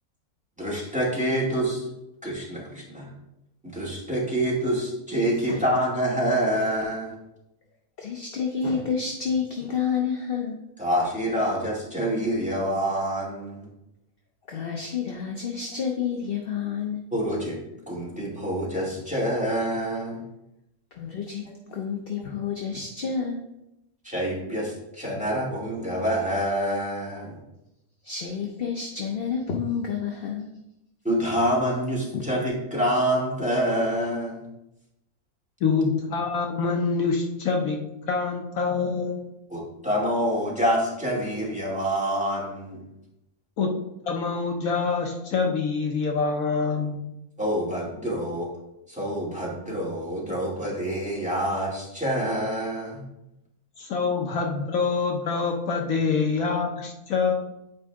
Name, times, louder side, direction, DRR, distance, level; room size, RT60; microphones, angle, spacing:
voice 1, 0.6-1.8 2.2-3.1 3.6-7.1 10.8-13.7 17.1-17.6 17.9-20.2 22.1-22.3 24.0-27.4 31.0-34.4 39.5-42.8 47.4-48.5 48.9-53.0, equal, 5° right, -6 dB, 2.3 m, -27 dB
voice 2, 8.0-10.6 14.5-17.0 20.9-21.4 21.7-23.4 25.1-25.2 28.0-30.5 32.1-32.2, left 6 dB, 45° left, 0 dB, 1.0 m, -29 dB
voice 3, 35.6-39.2 43.6-43.7 44.0-47.0 53.8-57.3, left 5 dB, 70° left, 2 dB, 1.4 m, -25 dB
10.5 x 4.8 x 3.6 m, 0.88 s
omnidirectional pair, 1.5 m